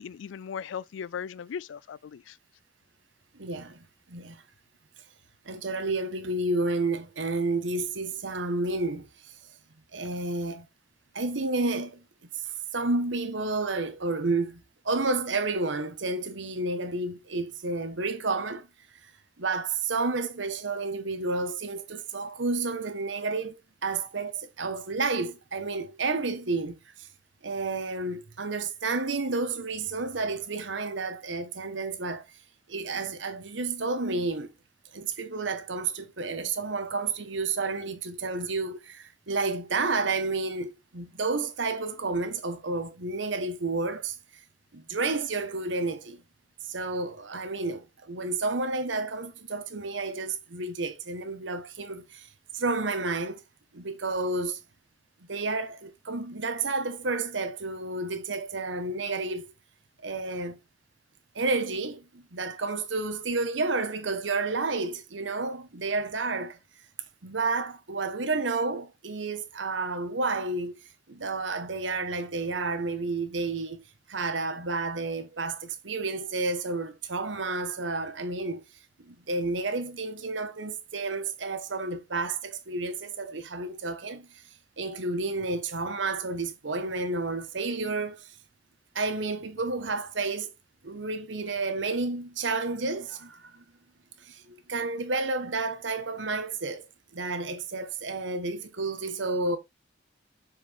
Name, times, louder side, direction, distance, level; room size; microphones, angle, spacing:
voice 1, 0.0-2.4, left 7 dB, 75° left, 0.3 m, -38 dB
voice 2, 3.3-3.8 4.1-4.4 5.4-9.3 9.9-10.7 11.1-12.0 12.3-12.4 12.7-18.7 19.0-19.1 19.4-23.5 23.8-27.1 27.4-32.2 32.7-34.5 34.9-44.2 44.7-46.2 46.6-52.3 52.5-53.4 53.7-54.6 55.2-59.5 60.0-60.6 61.3-66.6 67.2-70.7 71.1-78.6 79.0-84.4 84.8-88.3 88.9-90.5 90.8-93.6 94.2-96.9 97.1-99.6, right 3 dB, 75° right, 1.2 m, -31 dB
6.8 x 4.9 x 3.4 m
head